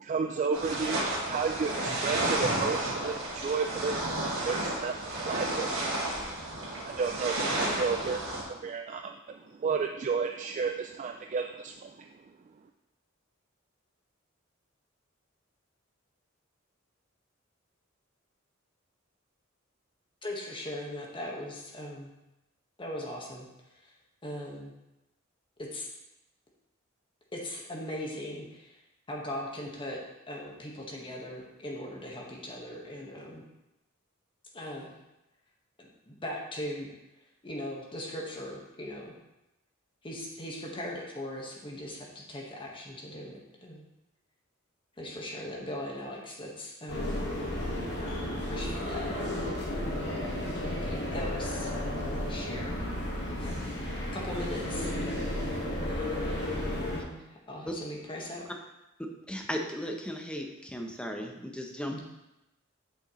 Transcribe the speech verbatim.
comes over you, how you express it emotionally, joyfully, what's that like? I don't know if it's still here for me or not, but what a joy to share this time together this morning. Thanks for sharing that. That was um, that was awesome. Um, it's it's amazing how God can put uh, people together in order to help each other. And um, uh, back to you know the scripture, you know, He's He's prepared it for us. We just have to take the action to do it. Um, thanks for sharing that, Bill and Alex. That's um, appreciate that. That was share. A couple minutes. I'll have somebody press out. I look, Kim. Hey, Kim. Sorry, I'm just jumping.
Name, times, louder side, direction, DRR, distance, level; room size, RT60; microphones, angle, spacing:
voice 1, 0.0-4.0 4.4-8.2 8.5-12.1, right 5 dB, 40° right, 4 dB, 0.3 m, -32 dB
sound 1, 0.5-8.4, right 1 dB, 75° right, 2.1 m, -32 dB
voice 2, 20.2-22.1 22.8-23.5 23.8-23.9 24.2-24.7 25.6-25.9 27.3-28.8 29.1-33.4 34.5-34.9 35.8-36.9 37.4-39.1 40.0-43.8 45.0-47.1 48.5-49.1 50.6-51.7 52.1-52.9 53.3-53.6 54.1-54.9 55.9-56.3 56.8-58.5 61.9-62.0, left 1 dB, 25° left, -2 dB, 1.5 m, -39 dB
sound 2, 46.9-57.0, left 1 dB, 60° left, 1.6 m, -33 dB
voice 3, 59.0-62.0, equal, 5° left, 2 dB, 0.8 m, -36 dB
8.2 x 6.3 x 3.1 m, 0.95 s
head